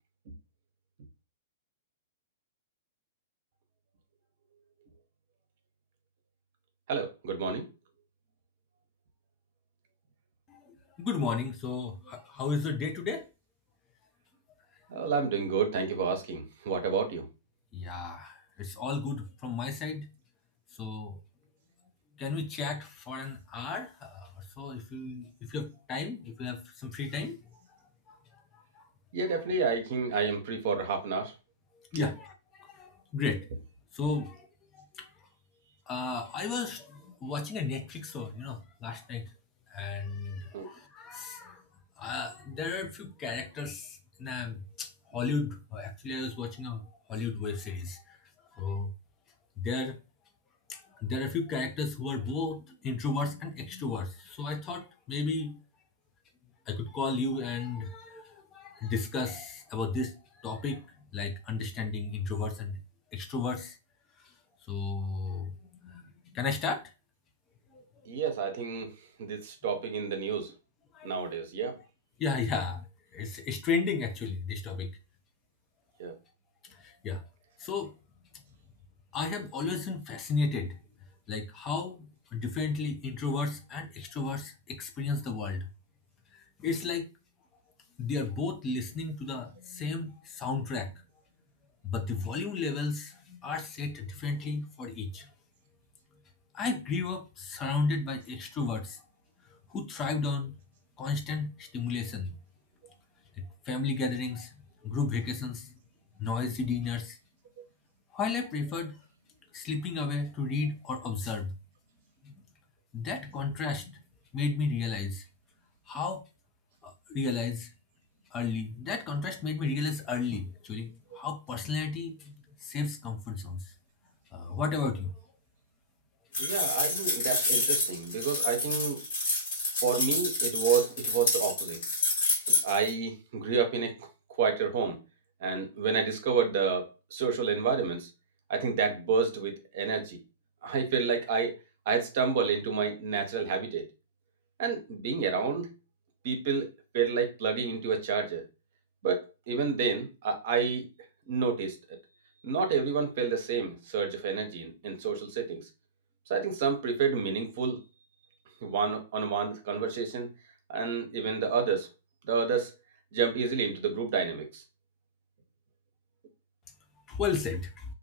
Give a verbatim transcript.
Hello, good morning. Good morning. So, h- how is the day today? Well, I'm doing good. Thank you for asking. What about you? Yeah, it's all good from my side. So, can we chat for an hour? Uh, so, if you if you have time, if you have some free time, Yeah, definitely. I think I am free for half an hour. yeah, great. So, uh, I was watching a Netflix show, you know, last night, and Hmm. uh, there are a few characters in a Hollywood. Actually, I was watching a Hollywood web series. So, there there are a few characters who are both introverts and extroverts. So I thought maybe I could call you and discuss about this topic, like understanding introverts and extroverts. So can I start? Yes, I think this topic in the news nowadays. Yeah, Yeah, yeah. It's, it's trending actually, this topic. yeah. Yeah. So I have always been fascinated, like how differently introverts and extroverts experience the world. It's like they are both listening to the same soundtrack, but the volume levels are set differently for each. I grew up surrounded by extroverts who thrived on constant stimulation, like family gatherings, group vacations, noisy dinners, while I preferred slipping away to read or observe. That contrast made me realize how uh, realize early. That contrast made me realize early, actually, how personality saves comfort zones. Uh, what about you? Yeah, I think that's interesting because I think for me it was it was the opposite. I grew up in a quieter home, and when I discovered the social environments, I think that burst with energy. I felt like I I stumbled into my natural habitat. And being around people felt like plugging into a charger. But even then, I, I noticed that not everyone felt the same surge of energy in, in social settings. So I think some preferred meaningful one-on-one conversation, and even the others, the others jumped easily into the group dynamics. Well said.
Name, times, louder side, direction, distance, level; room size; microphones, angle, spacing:
voice 1, 6.9-7.7 14.9-17.2 29.1-31.3 32.0-32.1 40.5-40.7 68.1-68.9 69.2-70.5 71.0-71.8 76.0-76.1 126.4-129.0 129.8-131.8 132.5-134.1 134.4-135.0 135.4-138.1 138.5-140.2 140.6-141.5 141.9-143.8 144.6-145.7 146.2-146.7 146.9-148.4 149.0-150.9 151.3-151.8 152.4-155.7 156.3-157.8 158.6-160.3 160.7-161.9 162.2-162.7 163.1-164.6, right 5 dB, 55° right, 0.6 m, -29 dB
voice 2, 11.0-13.3 17.7-20.1 20.8-21.2 22.2-24.3 24.6-27.4 28.1-28.2 28.8-28.9 29.3-29.4 31.9-33.5 33.9-34.5 34.7-35.1 35.9-39.2 39.7-41.6 42.0-48.2 48.5-48.9 49.6-50.0 50.7-55.6 56.7-60.9 61.1-62.8 63.1-63.8 64.7-65.5 65.8-66.0 66.3-66.9 67.7-67.8 70.9-71.1 72.2-72.8 73.1-74.9 76.8-77.2 77.6-77.9 79.1-80.8 81.3-85.7 86.3-87.1 88.0-90.9 91.8-95.3 96.5-99.0 99.7-100.5 101.0-102.3 103.7-104.5 104.8-105.7 106.2-107.2 108.1-109.0 109.5-111.5 112.2-112.3 112.9-114.0 114.3-115.2 115.9-116.2 116.8-117.7 118.3-122.3 122.6-123.6 124.3-125.1 167.1-167.8, left 4 dB, 25° left, 0.4 m, -33 dB
sound 1, 126.3-132.9, left 2 dB, 55° left, 1.3 m, -28 dB
2.4 x 2.2 x 2.7 m
figure-of-eight pair, 105°, 0 cm